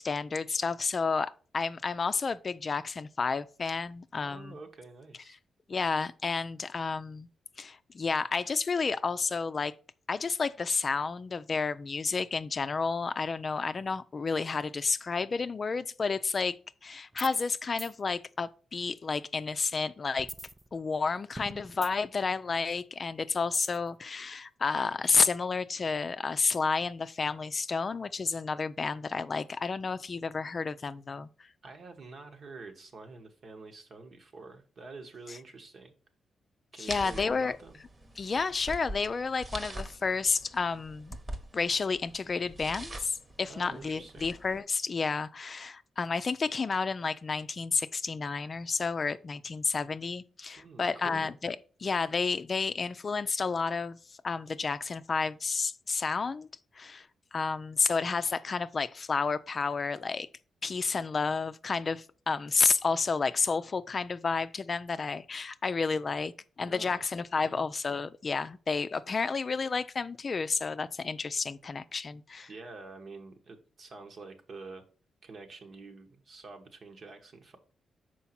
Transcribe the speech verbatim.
standard stuff. So I'm I'm also a big Jackson five fan. Oh, Um, okay, nice. yeah, and um, yeah, I just really also like I just like the sound of their music in general. I don't know, I don't know really how to describe it in words, but it's like has this kind of like upbeat, like innocent, like warm kind of vibe that I like, and it's also uh, similar to uh, Sly and the Family Stone, which is another band that I like. I don't know if you've ever heard of them though. I have not heard Sly and the Family Stone before. That is really interesting. Can you Yeah, tell they more about were, them? yeah, sure. They were like one of the first um, racially integrated bands, if Oh, not the interesting. the first. Yeah. Um, I think they came out in like nineteen sixty-nine or so, or nineteen seventy. Hmm, But uh, cool. they, yeah, they they influenced a lot of um, the Jackson Five's sound. Um, so it has that kind of like flower power, like peace and love kind of um, s- also like soulful kind of vibe to them that I I really like. And the Oh, Jackson Five okay. also, yeah, they apparently really like them too. So that's an interesting connection. Yeah, I mean, it sounds like the connection you saw between Jackson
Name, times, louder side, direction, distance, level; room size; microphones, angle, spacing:
voice 1, 0.0-4.6 5.7-7.3 7.6-9.7 10.1-16.6 16.8-20.3 20.7-31.3 36.8-37.6 38.2-41.2 41.5-56.5 56.7-60.3 60.6-72.5, left 4 dB, 50° left, 0.4 m, -31 dB
voice 2, 4.2-5.4 31.6-35.9 36.7-37.8 43.5-44.3 50.6-51.3 66.7-67.0 67.4-67.7 72.5-74.8 75.2-77.6, right 3 dB, 60° right, 1.3 m, -47 dB
sound 1, 17.1-17.5 17.8-17.9 20.2-21.0 21.4-22.2 23.5-23.9, right 2 dB, 25° right, 0.6 m, -43 dB
Paper letter, 36.9-44.6, right 1 dB, 40° right, 1.2 m, -43 dB
5.7 x 4.6 x 4.3 m
supercardioid pair, 50°, 0 cm